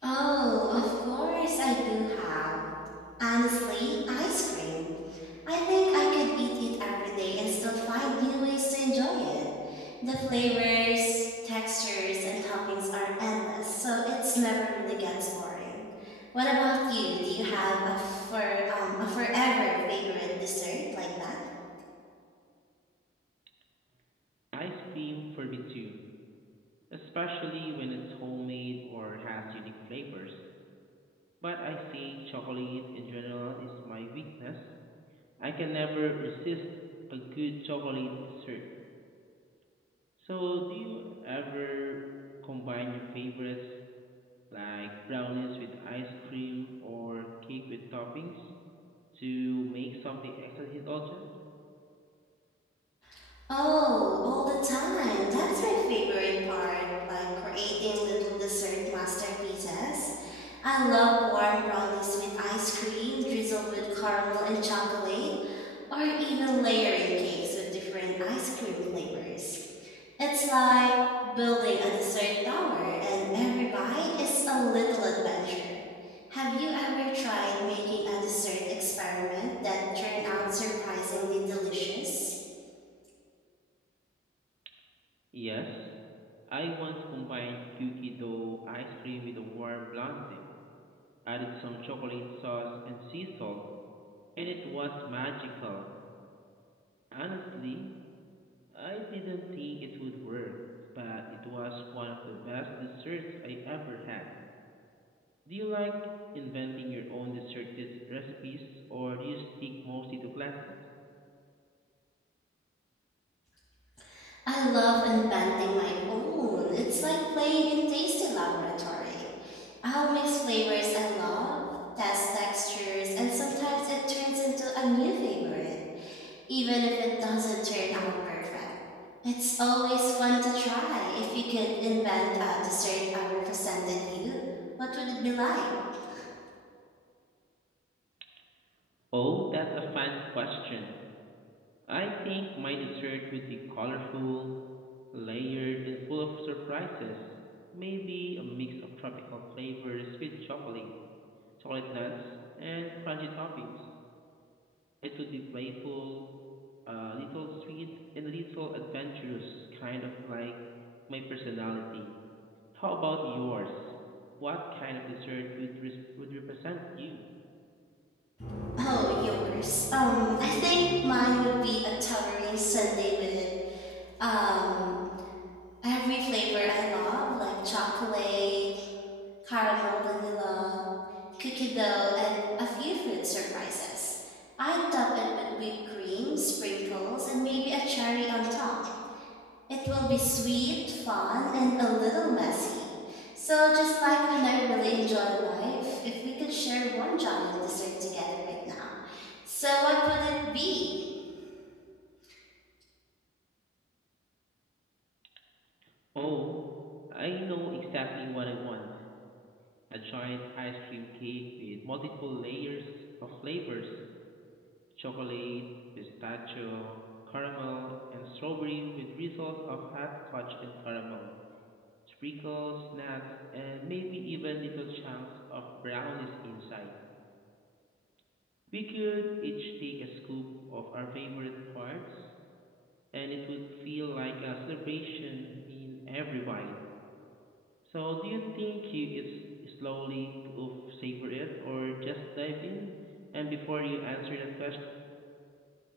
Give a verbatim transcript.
Oh, of course I do have. Honestly, ice cream. I think I could eat it every day and still find new ways to enjoy it. The flavors, textures, and toppings are endless, so it's never really gets boring. What about you? Do you have a for um, a forever favorite dessert like that? Ice cream for me too, especially when it's homemade or has unique flavors. But I think chocolate in general is my weakness. I can never resist a good chocolate dessert. So, do you ever combine your favorites like brownies with ice cream or cake with toppings to make something extra indulgent? Oh, all the time. That's my favorite part, like creating little dessert masterpieces. I love warm brownies with ice cream, drizzled with caramel and chocolate, or even layering cakes with different ice cream flavors. It's like building a dessert tower, and every bite is a little adventure. Have you ever tried making a dessert experiment that turned out surprisingly delicious? Yes, I once combined cookie dough ice cream with a warm blonde dip, added some chocolate sauce and sea salt, and it was magical. Honestly, I didn't think it would work, but it was one of the best desserts I ever had. Do you like inventing your own dessert dis- recipes or do you stick mostly to classics? I love inventing my own. It's like playing in tasty laboratory. I'll mix flavors I love, test textures, and sometimes it turns into a new favorite, even if it doesn't turn out perfect. It's always fun to try. If you could invent a dessert that represented you, what would it be like? Oh, that's a fun question. I think my dessert would be colorful, layered, and full of surprises. Maybe a mix of tropical flavors with chocolate, chocolate nuts, and crunchy toppings. It would be playful, a little sweet, and a little adventurous, kind of like my personality. How about yours? What kind of dessert would, res- would represent you? Oh, yours. Um, I think mine would be a towering sundae with um every flavor I love, like chocolate, caramel, vanilla, cookie dough, and a few fruit surprises. I'd top it with whipped cream, sprinkles, and maybe a cherry on top. It will be sweet, fun, and a little messy. So just like when I really enjoy life, if we could share one giant dessert together right now. So what would it be? Oh, I know exactly what I want. A giant ice cream cake with multiple layers of flavors: chocolate, pistachio, caramel, and strawberry with drizzles of hot scotch and caramel, sprinkles, nuts, and maybe even little chunks of brownies inside. We could each take a scoop of our favorite parts, and it would feel like a celebration in every bite. So, do you think you eat slowly to savor it, or just dive in? And before you answer that question,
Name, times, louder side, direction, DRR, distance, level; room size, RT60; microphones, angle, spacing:
voice 1, 0.0-2.7 3.2-21.4 53.0-70.9 71.2-82.3 114.0-121.6 122.0-128.7 129.2-134.4 134.8-135.7 135.9-136.3 168.8-175.0 175.8-178.9 179.4-180.8 181.4-188.8 189.1-189.3 189.7-201.1 202.3-202.4, equal, 25° left, -10 dB, 2.4 m, -29 dB
voice 2, 24.5-26.0 26.9-30.4 31.4-34.6 35.4-36.7 37.1-38.6 40.2-42.0 42.4-43.7 44.5-48.4 49.1-51.3 85.3-85.9 86.5-90.4 91.2-93.6 94.4-95.9 97.1-97.9 98.7-100.5 100.9-104.3 105.5-105.9 106.3-110.7 139.1-140.9 141.9-144.5 145.1-147.3 147.7-150.9 151.6-152.3 152.6-153.8 155.0-156.3 156.9-157.9 158.2-160.5 161.1-162.1 162.7-163.8 164.4-167.2 206.1-206.6 207.1-208.9 209.9-212.9 213.2-214.0 215.0-215.6 216.0-217.0 217.3-221.3 222.2-223.2 223.5-226.9 228.7-232.2 233.1-236.7 237.9-242.9 243.3-244.8, right 1 dB, 40° right, 3 dB, 0.9 m, -38 dB
sound 1, 168.4-172.0, right 1 dB, 45° left, 2.6 m, -40 dB
14.0 x 12.5 x 2.4 m, 2.4 s
head